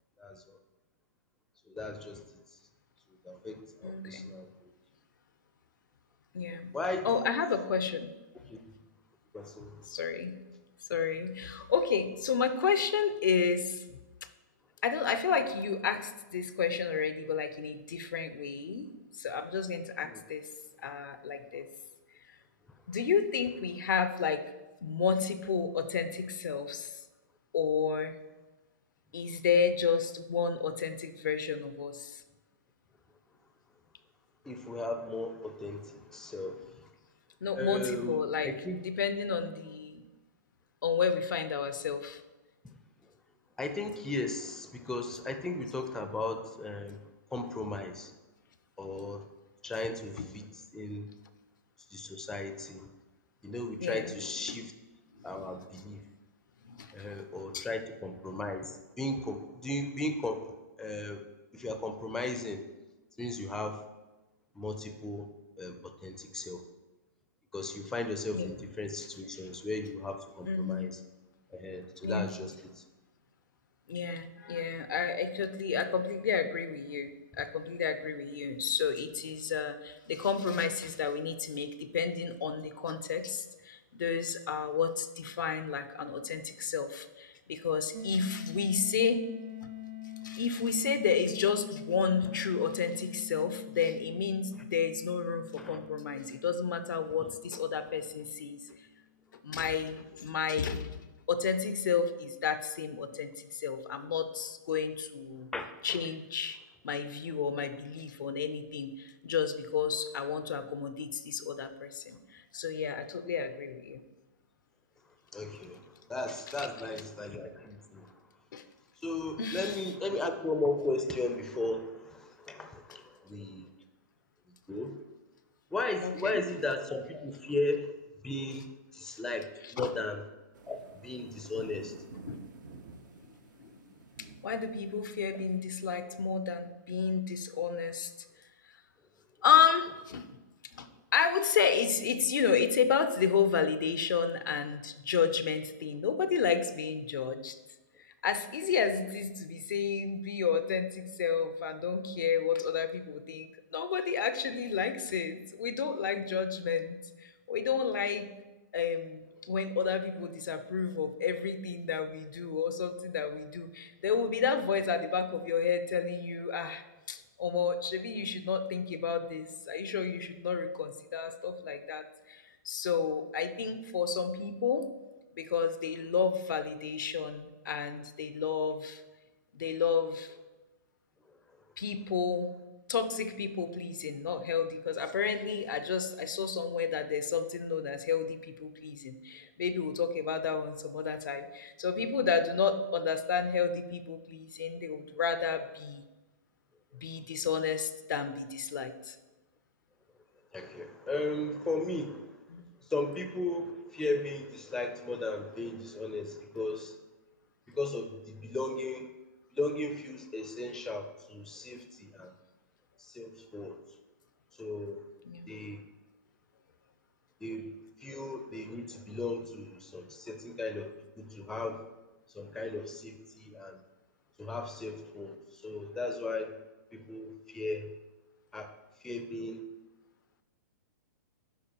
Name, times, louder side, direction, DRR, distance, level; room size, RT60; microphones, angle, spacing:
voice 1, 0.2-0.6 1.7-2.6 3.2-4.7 6.7-7.3 8.5-8.6 9.3-9.9 20.0-20.2 34.4-36.9 37.5-38.2 38.4-38.8 42.6-42.7 43.6-48.1 48.8-49.3 49.6-51.1 51.9-52.9 53.4-54.7 55.2-56.1 56.9-61.2 61.5-62.7 63.2-63.8 64.5-65.3 65.6-66.7 67.5-71.0 71.5-72.8 77.3-77.4 92.2-92.3 95.6-95.8 97.2-97.3 105.5-106.0 115.0-118.3 119.0-123.7 124.5-125.0 125.7-127.9 128.2-130.3 130.7-132.0 181.2-181.7 200.5-202.4 202.8-207.0 207.7-209.1 209.5-212.3 213.0-214.0 214.5-215.1 215.5-215.8 217.4-221.8 222.3-223.8 224.4-226.6 226.9-227.9 228.5-228.7 229.0-229.6, left 2 dB, 5° left, 6 dB, 0.4 m, -36 dB
voice 2, 3.8-4.4 6.3-6.7 7.0-8.1 9.9-10.4 10.9-13.8 14.8-20.5 20.8-21.7 22.9-24.4 24.8-27.0 27.5-28.2 29.1-32.2 37.4-38.5 38.8-40.0 40.8-42.2 50.2-50.3 53.8-54.2 54.5-54.6 55.1-55.2 56.6-56.9 57.5-57.7 68.3-68.5 70.5-70.9 72.0-72.3 73.9-89.2 90.2-98.6 99.4-100.9 101.3-105.5 105.8-106.6 106.8-114.0 118.5-118.6 119.4-119.8 126.0-126.3 129.8-129.9 132.3-132.4 133.6-133.7 134.4-138.1 139.4-140.2 140.7-147.6 148.2-158.3 158.7-166.8 167.1-174.9 175.3-179.0 179.5-180.3 181.8-182.5 182.9-196.0 196.9-199.2 202.5-202.7 215.3-215.5, left 6 dB, 90° left, 11 dB, 0.5 m, -31 dB
sound 1, 87.9-98.6, left 11 dB, 60° right, 1.3 m, -45 dB
sound 2, 130.5-135.6, right 3 dB, 85° right, 0.7 m, -50 dB
10.5 x 4.1 x 2.9 m, 1.1 s
hypercardioid pair, 145°, 10 cm